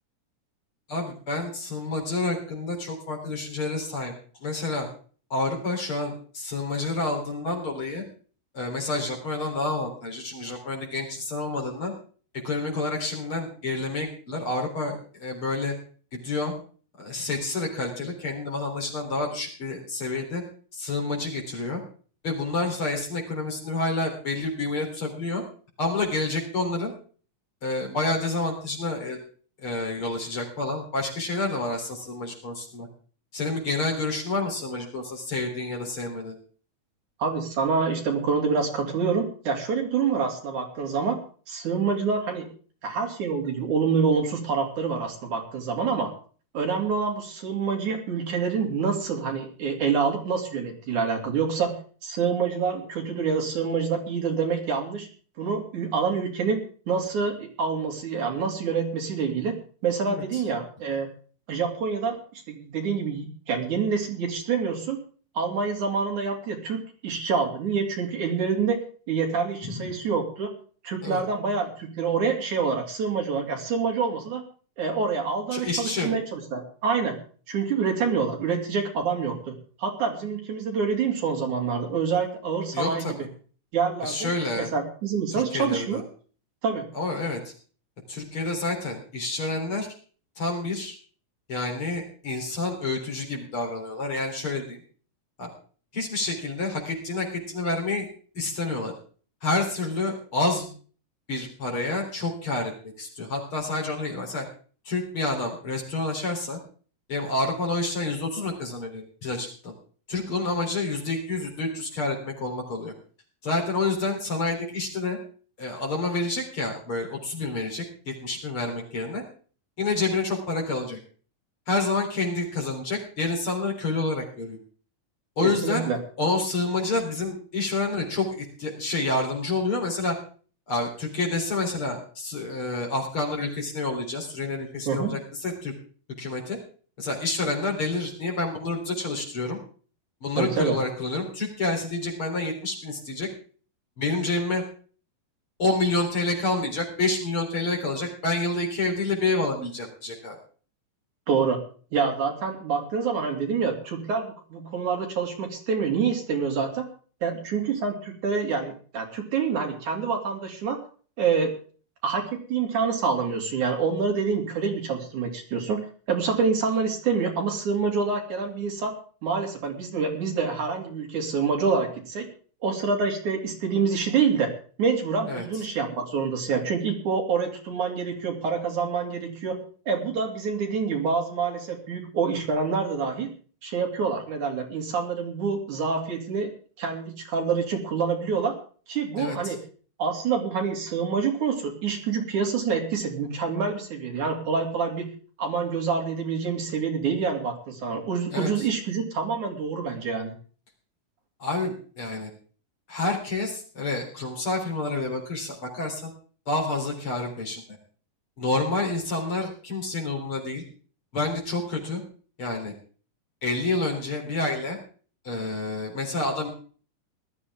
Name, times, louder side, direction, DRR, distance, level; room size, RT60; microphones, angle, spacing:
voice 1, 0.9-4.9 5.3-8.0 8.5-11.9 12.4-15.7 16.1-16.5 17.0-20.4 20.7-21.8 22.2-25.4 25.8-26.9 27.6-29.2 29.6-32.9 33.3-36.3 60.2-60.4 69.6-69.9 71.0-71.2 75.5-76.1 82.7-83.1 84.0-84.7 85.3-86.0 86.9-87.5 88.1-89.9 90.4-90.9 91.5-94.8 95.4-95.5 95.9-98.1 98.3-98.9 99.4-100.7 101.3-104.4 104.9-106.6 107.1-109.7 110.1-112.9 113.4-115.2 115.6-119.2 119.8-121.0 121.7-124.6 125.4-125.9 126.2-130.2 130.7-135.7 136.2-136.6 137.0-139.6 140.2-143.3 144.0-144.6 145.6-150.4 175.3-175.4 189.2-189.5 198.3-198.7 201.4-202.3 202.9-206.1 206.5-207.6 208.4-210.6 211.1-212.0 212.4-212.7 213.4-214.8 215.2-216.5, left 3 dB, 40° left, 0 dB, 4.4 m, -28 dB
voice 2, 37.2-41.2 41.5-42.5 42.8-46.1 46.5-51.7 52.0-55.1 55.4-56.6 56.9-59.6 59.8-61.1 61.5-65.0 65.4-68.8 69.1-70.5 70.8-74.4 74.8-77.2 77.5-83.3 83.7-84.3 84.6-86.1 86.6-86.8 125.4-126.0 134.9-135.1 140.4-140.8 151.3-151.6 151.9-156.8 157.2-160.8 161.2-161.5 162.0-165.8 166.1-168.9 169.2-172.3 172.6-174.5 174.8-179.6 179.9-183.3 183.6-186.5 186.8-188.5 188.9-189.6 190.0-195.1 195.4-200.3, right 5 dB, 65° right, 1 dB, 4.1 m, -26 dB
19.5 x 13.0 x 3.7 m, 0.41 s
omnidirectional pair, 3.7 m